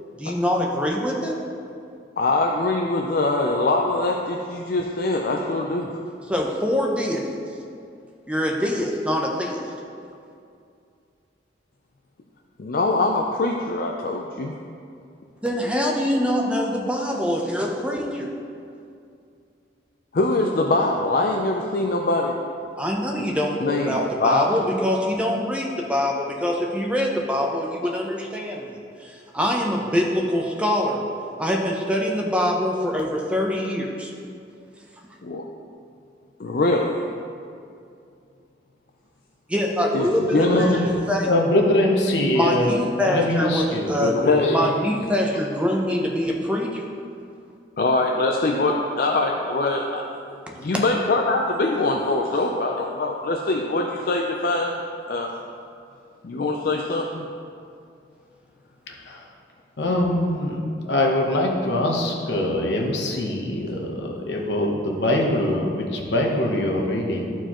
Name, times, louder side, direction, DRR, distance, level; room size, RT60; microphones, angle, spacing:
voice 1, 0.2-1.4 6.3-7.3 8.3-9.6 15.4-18.3 22.8-31.0 31.4-34.1 39.5-41.3 42.3-44.2 44.5-46.8 50.7-50.8, equal, 5° right, -1 dB, 0.6 m, -24 dB
voice 2, 2.2-6.0 12.6-14.5 20.1-22.3 23.2-23.3 23.6-24.6 27.8-27.9 35.2-35.4 36.4-37.0 39.9-40.8 44.2-44.7 47.8-50.0 50.6-54.8 55.1-55.4 56.2-57.3, left 2 dB, 55° left, 1 dB, 0.4 m, -23 dB
voice 3, 40.4-42.8 43.0-44.8 59.0-59.3 59.8-67.5, left 1 dB, 75° left, 0 dB, 1.0 m, -23 dB
13.0 x 4.5 x 3.0 m, 2.5 s
head